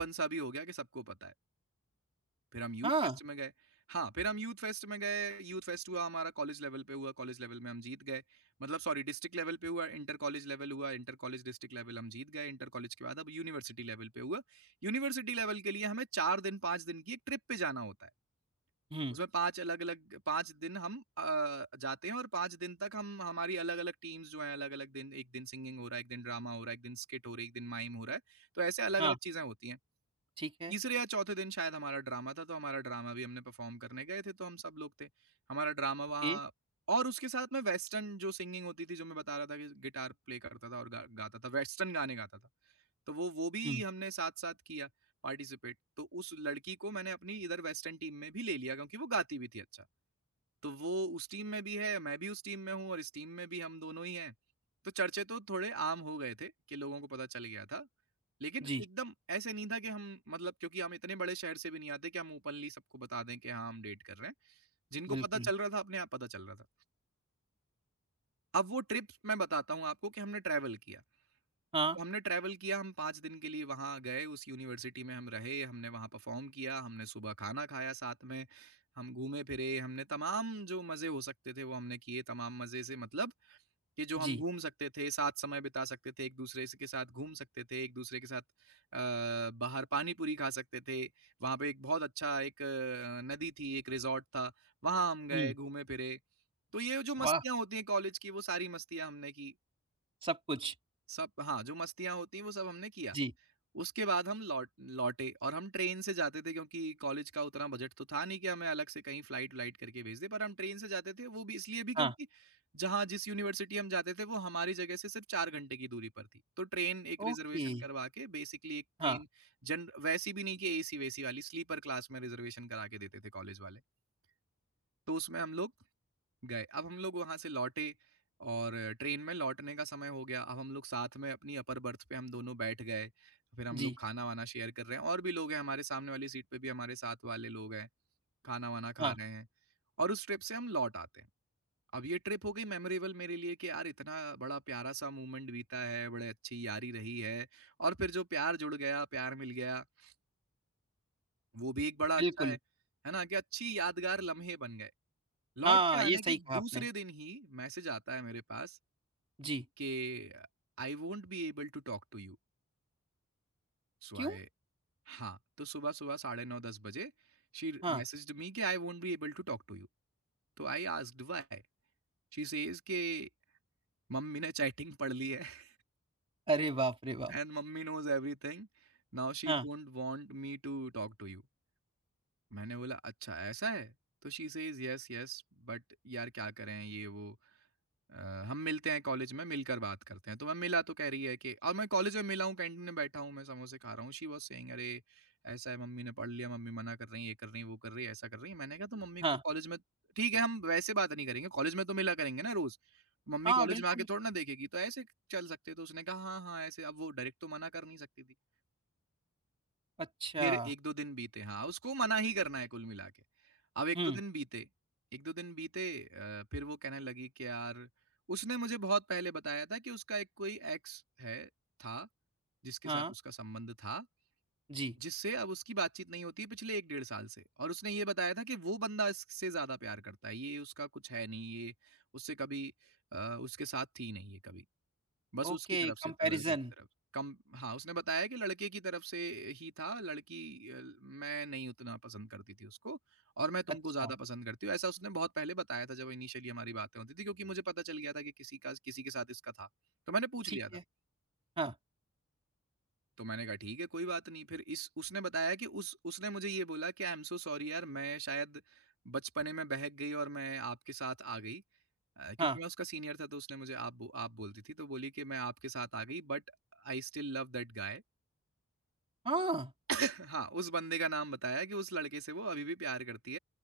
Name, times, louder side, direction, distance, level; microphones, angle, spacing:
voice 1, 0.0-1.3 2.5-3.5 3.9-8.2 8.6-18.1 19.1-28.2 28.5-29.8 30.7-35.1 35.5-36.5 36.9-42.3 43.1-44.9 45.2-49.6 50.6-54.3 54.8-57.9 58.4-64.3 64.9-66.7 68.5-71.0 71.9-83.6 84.0-88.4 88.9-91.1 91.4-94.5 94.8-96.2 96.7-99.5 101.1-103.2 103.7-112.1 112.7-116.3 116.6-119.3 119.6-123.8 125.1-125.7 126.4-128.0 128.4-133.1 133.5-137.9 138.4-139.4 140.0-141.2 141.9-150.1 151.5-152.6 153.0-154.9 155.6-158.8 159.8-160.5 160.8-162.4 164.0-164.5 165.1-167.1 167.5-169.9 170.6-171.6 172.3-173.3 174.1-175.7 177.3-178.7 179.1-181.4 182.5-183.9 184.2-187.4 188.1-195.0 195.4-199.8 200.2-202.8 203.3-208.3 210.4-213.1 213.8-214.7 215.1-217.9 218.3-221.5 221.8-222.1 222.6-224.1 225.0-231.7 232.1-232.7 233.1-234.7 235.3-236.6 237.1-243.0 243.4-249.7 250.1-250.8 253.2-258.6 259.0-261.6 262.2-266.4 266.8-268.0 269.9-273.4, right 4 dB, 85° right, 4.1 m, -38 dB
voice 2, 2.8-3.2 18.9-19.2 29.0-29.2 30.4-30.7 36.2-36.4 43.6-43.8 58.6-58.8 65.1-65.5 71.7-72.0 84.2-84.4 95.3-95.5 97.2-97.4 100.2-100.7 103.1-103.3 112.0-112.1 117.2-117.9 119.0-119.2 133.7-134.0 139.0-139.2 152.2-152.6 155.6-156.9 159.4-159.7 164.1-164.4 167.8-168.0 176.5-177.4 179.5-179.7 199.2-199.4 203.4-204.1 210.0-210.7 213.9-214.2 222.8-223.1 224.7-225.0 235.4-236.7 244.0-244.1 250.7-250.8 251.6-251.7 262.4-262.6 269.2-269.7, right 3 dB, 25° right, 3.0 m, -33 dB
head